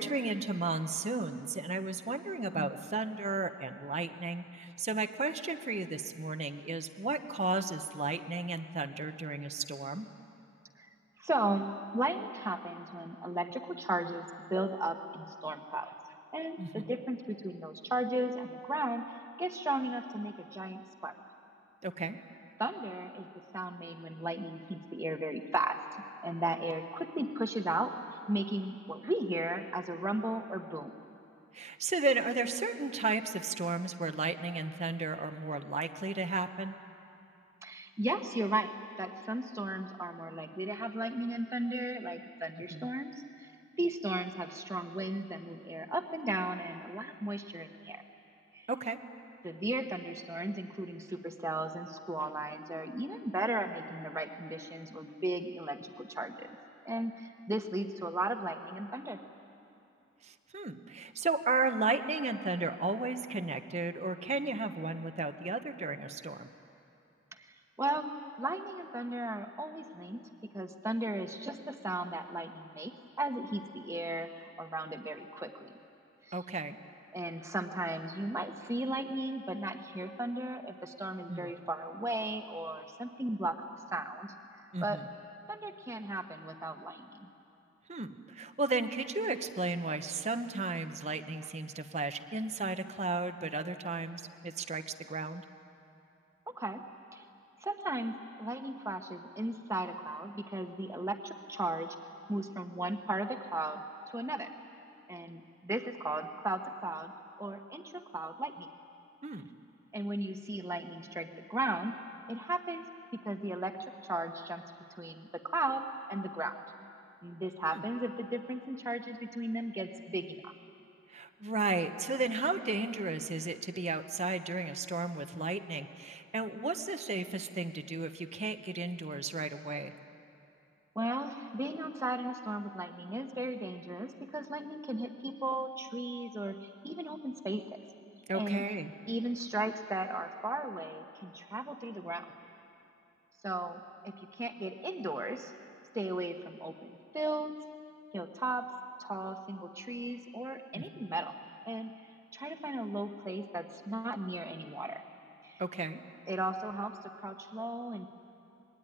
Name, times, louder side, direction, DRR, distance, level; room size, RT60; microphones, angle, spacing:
voice 1, 0.0-10.1 16.6-17.0 21.8-22.2 31.5-36.7 42.7-42.9 48.7-49.0 60.2-66.5 76.3-76.8 81.3-81.5 84.7-85.1 87.9-95.4 109.2-109.5 117.7-117.8 121.1-129.9 138.3-138.9 150.7-151.1 155.6-156.0, right 3 dB, 35° right, 10 dB, 1.0 m, -34 dB
voice 2, 11.2-11.7 11.9-15.9 16.3-19.0 19.4-21.1 22.6-23.3 23.5-25.8 26.2-27.9 28.3-31.0 37.6-43.5 43.8-48.0 48.5-48.7 49.4-56.5 56.8-59.2 67.8-68.1 68.4-70.2 70.5-72.9 73.2-75.7 76.3-76.4 77.1-83.6 83.9-84.3 84.8-85.0 85.5-87.3 96.5-96.8 97.1-97.2 97.6-101.9 102.3-104.5 105.1-107.1 107.4-108.7 109.9-111.9 112.3-112.8 113.1-114.6 115.0-116.6 117.2-120.5 130.9-137.6 138.3-138.6 139.1-142.3 143.4-145.5 145.9-147.5 148.1-148.7 149.0-151.3 151.6-151.9 152.3-155.0 155.4-155.6 156.3-158.1, right 1 dB, 15° right, 6 dB, 1.2 m, -36 dB
26.0 x 22.0 x 10.0 m, 2.8 s
head